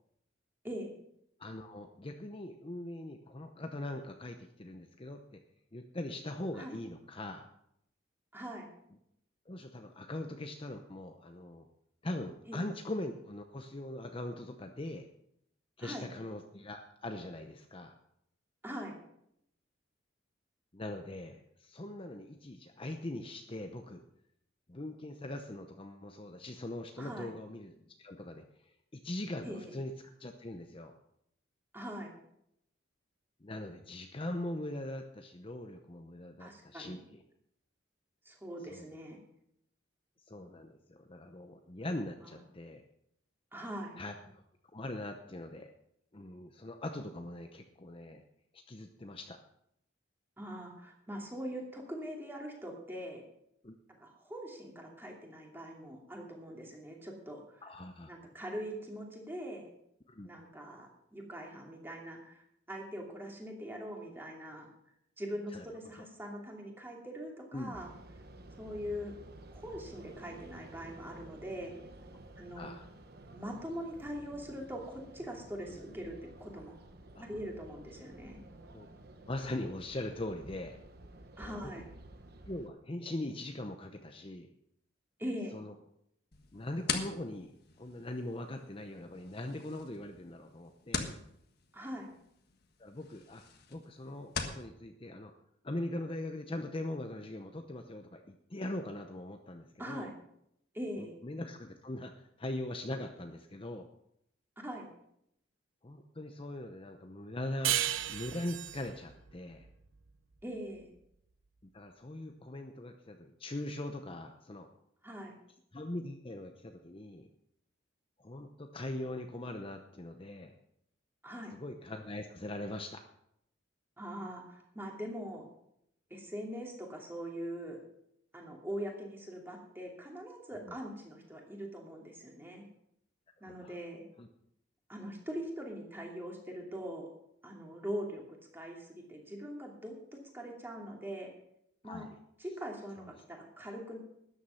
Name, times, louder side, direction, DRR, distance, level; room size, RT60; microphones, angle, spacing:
voice 1, 1.4-5.4 5.7-7.5 9.5-11.7 12.0-15.1 15.8-17.9 20.7-24.0 24.7-31.0 33.4-37.2 38.6-38.9 40.2-42.8 44.0-44.4 44.7-45.7 46.1-48.2 48.5-49.4 53.6-53.8 57.6-58.1 60.1-60.3 65.5-65.6 66.0-66.1 67.5-67.8 72.6-72.9 75.7-75.8 77.2-77.3 78.7-78.9 79.3-80.8 81.4-81.8 82.5-84.5 85.5-85.7 86.5-87.5 87.8-91.1 92.8-93.4 93.7-95.3 95.6-100.1 101.0-103.9 105.8-107.8 108.1-109.7 111.7-114.7 115.7-117.3 118.2-120.5 121.5-123.0 130.5-130.8 133.4-133.8 134.2-134.3 141.8-142.1 143.0-143.1, left 1 dB, 30° left, 5 dB, 0.8 m, -41 dB
voice 2, 8.3-8.7 12.5-12.6 15.8-16.1 18.6-18.9 27.0-27.3 29.4-29.7 31.7-32.1 36.4-37.0 38.2-39.2 42.2-42.3 43.5-44.0 50.4-53.2 54.0-57.6 58.1-59.7 60.2-64.7 65.2-67.9 68.6-69.1 69.5-71.7 72.4-72.7 73.3-76.8 77.2-78.4 81.4-81.9 85.2-85.6 91.7-92.1 99.8-100.1 100.7-101.1 104.6-104.9 110.4-110.9 115.0-115.3 121.2-121.5 124.0-125.4 126.1-127.8 128.3-132.6 133.4-134.0 134.9-137.1 137.4-138.2 138.5-141.3 141.8-142.1 142.4-144.0, equal, 10° right, 0 dB, 2.6 m, -42 dB
sound 1, 67.7-82.7, right 1 dB, 55° right, 1.1 m, -52 dB
sound 2, 86.3-94.7, left 5 dB, 55° left, 1.5 m, -42 dB
sound 3, 107.6-110.8, right 12 dB, 90° right, 0.7 m, -35 dB
13.0 x 9.5 x 5.7 m, 0.75 s
head